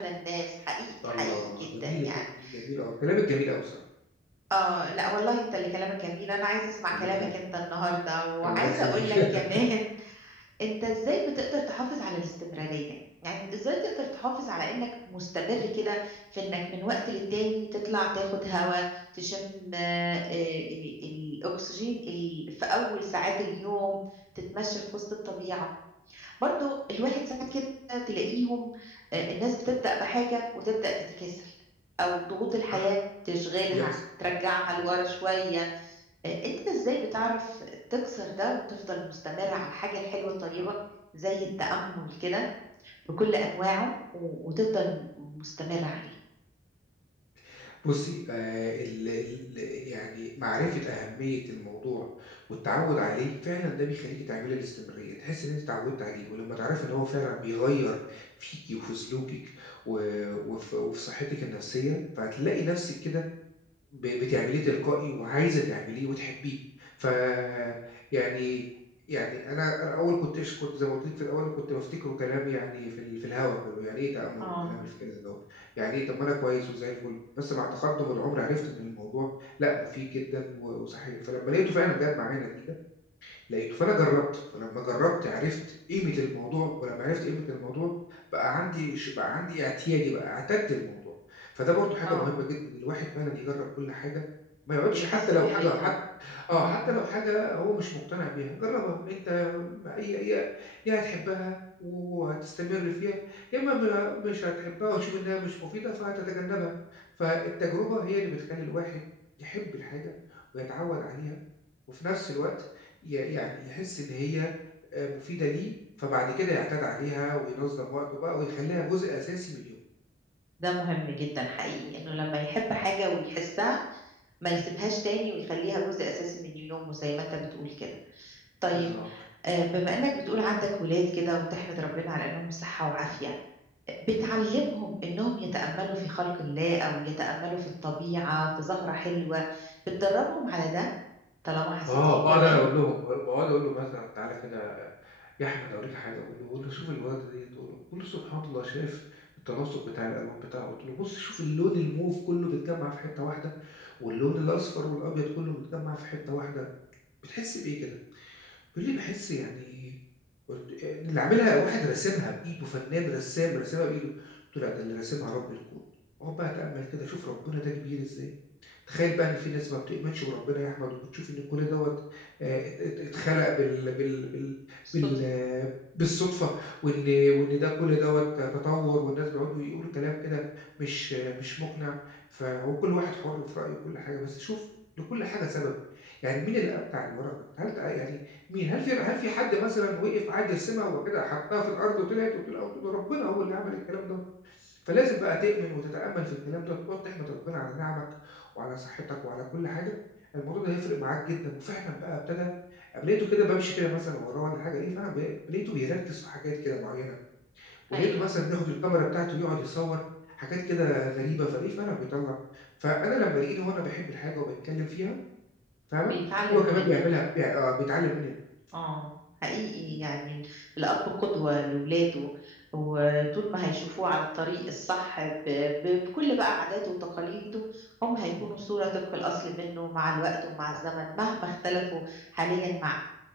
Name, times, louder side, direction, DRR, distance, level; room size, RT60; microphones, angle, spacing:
voice 1, 0.0-2.7 4.5-24.0 24.5-25.7 26.1-27.6 27.9-31.5 32.0-33.9 34.2-40.7 41.1-42.4 42.8-46.1 74.4-74.8 92.1-92.3 94.9-95.0 95.5-95.9 96.5-96.9 120.6-124.0 124.4-127.9 128.2-133.3 134.0-139.7 140.0-140.9 141.4-141.9 142.4-142.6 174.8-174.9 207.9-208.3 216.1-216.6 218.7-219.1 219.4-232.9, right 1 dB, 15° right, -1 dB, 0.4 m, -31 dB
voice 2, 1.0-2.1 2.4-3.7 6.9-7.3 8.4-9.3 32.7-32.9 33.7-33.9 40.6-40.7 47.4-52.4 52.6-63.2 63.9-68.6 69.1-82.5 83.2-84.2 84.5-85.5 85.9-94.2 94.7-95.9 96.2-109.0 109.4-111.4 111.9-114.5 114.9-115.7 116.0-119.8 128.8-129.1 133.0-133.1 141.9-156.7 157.3-157.9 158.1-159.9 160.5-165.6 166.2-168.3 168.6-184.6 185.1-187.3 187.6-194.2 194.4-199.9 200.3-207.2 207.6-210.0 210.4-215.2 215.9-218.3 219.8-220.1 228.4-228.5, left 2 dB, 75° left, -1 dB, 0.3 m, -30 dB
2.8 x 2.3 x 2.2 m, 0.79 s
head